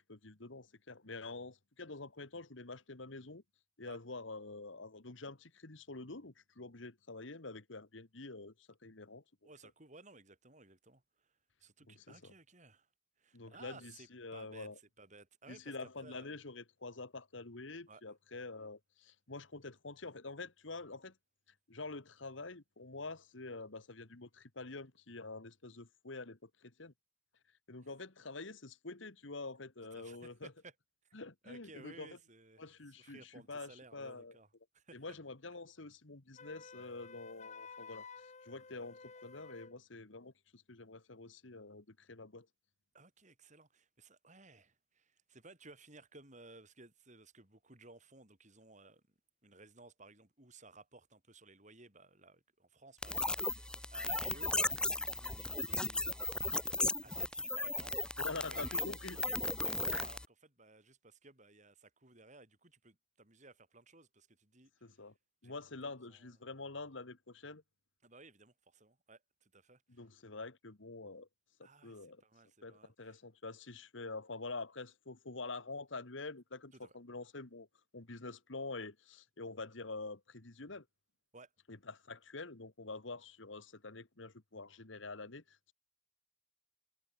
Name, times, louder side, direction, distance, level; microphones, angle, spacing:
voice 1, 0.0-3.4 3.8-9.2 11.9-12.3 13.3-14.8 15.5-21.1 21.7-26.9 27.7-30.5 31.1-32.2 32.6-34.3 34.9-38.1 38.4-42.5 58.2-59.2 64.8-65.1 65.4-67.6 69.9-71.3 71.6-72.2 72.6-77.7 77.9-80.9 81.7-85.7, left 3 dB, 75° left, 1.8 m, -47 dB
voice 2, 9.4-11.3 11.6-12.9 13.2-14.7 15.0-16.4 17.9-18.0 29.9-30.7 31.0-31.1 31.4-34.5 34.7-35.0 42.9-49.0 49.4-56.5 57.0-64.7 65.4-65.5 65.8-66.3 68.0-70.0 71.6-73.2 76.7-77.0 81.3-81.5, right 3 dB, 40° right, 6.5 m, -58 dB
Wind instrument woodwind instrument, 36.3-39.8, left 5 dB, 35° left, 1.1 m, -53 dB
sound 1, 53.0-60.2, left 2 dB, 5° left, 0.7 m, -36 dB
head